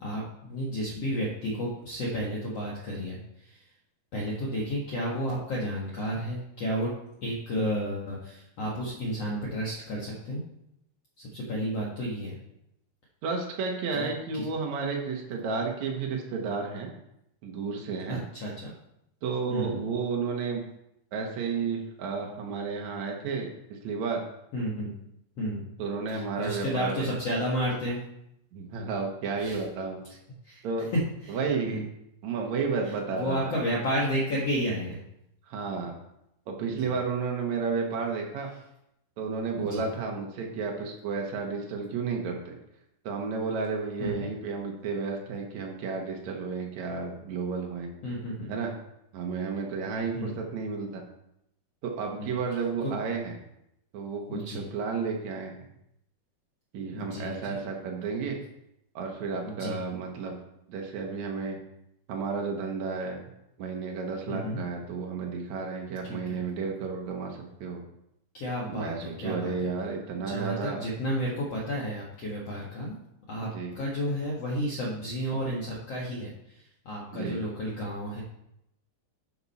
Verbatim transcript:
आपने जिस भी व्यक्ति को से पहले तो बात करी है, पहले तो देखिए क्या वो आपका जानकार है, क्या वो एक अ, आप उस इंसान पे ट्रस्ट कर सकते हैं। सबसे पहली बात तो ये है। ट्रस्ट का क्या है कि कि वो हमारे एक रिश्तेदार के भी रिश्तेदार हैं, दूर से हैं। अच्छा अच्छा। तो हम्म वो उन्होंने ऐसे ही अ, हमारे यहाँ आए थे पिछली बार। हम्म हम्म हम्म। तो उन्होंने हमारा रिश्तेदार व्यवहार तो सबसे देखा। ज्यादा मारते हैं। अब क्या ही बताऊं। तो वही म- वही बात बता वो रहा था। आपका व्यापार देख करके ही आए हैं। हाँ। और पिछली जी बार उन्होंने मेरा व्यापार देखा, तो उन्होंने बोला जी। था मुझसे कि आप इसको ऐसा डिजिटल क्यों नहीं करते। तो हमने बोला अरे भैया हम्म यहीं पे हम इतने व्यस्त हैं कि हम क्या डिजिटल हुए क्या ग्लोबल हुए, हम्म हम्म हम्म है ना। हमें हमें तो यहाँ ही हम्म फुर्सत नहीं मिलता। तो अब की हम्म। बार जब वो तो आए हैं, तो वो कुछ जी प्लान लेके आए हैं कि हम जी ऐसा जी ऐसा कर देंगे। और फिर जी। आपका मतलब, जैसे अभी हमें हमारा जो धंधा है महीने का दस लाख हम्म। का है, तो वो हमें दिखा रहे हैं कि आप ठीक महीने है। में डेढ़ करोड़ कमा सकते हो। क्या मैं बात है, सोचूं क्या अरे बात है। यार इतना जहाँ ज़्यादा। तक जितना मेरे को पता है आपके व्यापार का, जी आपका जो है वही सब्जियों और इन सब का ही है। आपका जो जी। लोकल गांव है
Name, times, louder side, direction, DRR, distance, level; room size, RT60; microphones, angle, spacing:
voice 1, 0.0-3.6 4.1-6.9 7.2-10.4 11.2-12.4 13.9-14.1 14.3-14.4 18.1-18.7 19.5-19.8 24.5-24.9 25.4-25.7 26.1-28.0 29.4-29.6 30.4-30.6 30.9-31.8 32.8-35.0 36.7-36.9 39.6-39.9 44.0-44.3 48.0-48.5 50.1-50.3 52.2-52.3 52.8-52.9 54.3-54.7 56.9-57.6 59.4-59.8 64.3-64.6 66.0-66.4 68.3-69.7 70.3-73.0 73.3-73.5 73.7-78.2, equal, 65° left, -5 dB, 1.6 m, -32 dB
voice 2, 13.2-16.9 17.4-18.2 19.2-20.6 21.1-24.2 25.8-27.1 28.5-30.0 30.6-30.9 31.3-31.9 32.2-33.4 35.5-35.9 36.5-38.5 39.2-42.5 43.0-47.9 48.5-48.7 49.1-51.0 51.8-53.4 53.9-55.6 56.7-58.4 58.9-60.4 60.7-61.6 62.1-63.2 63.6-67.8 68.7-70.8 73.4-73.7 77.1-77.4, right 5 dB, 90° right, 1 dB, 1.5 m, -32 dB
11.0 x 6.0 x 4.2 m, 0.80 s
omnidirectional pair, 5.1 m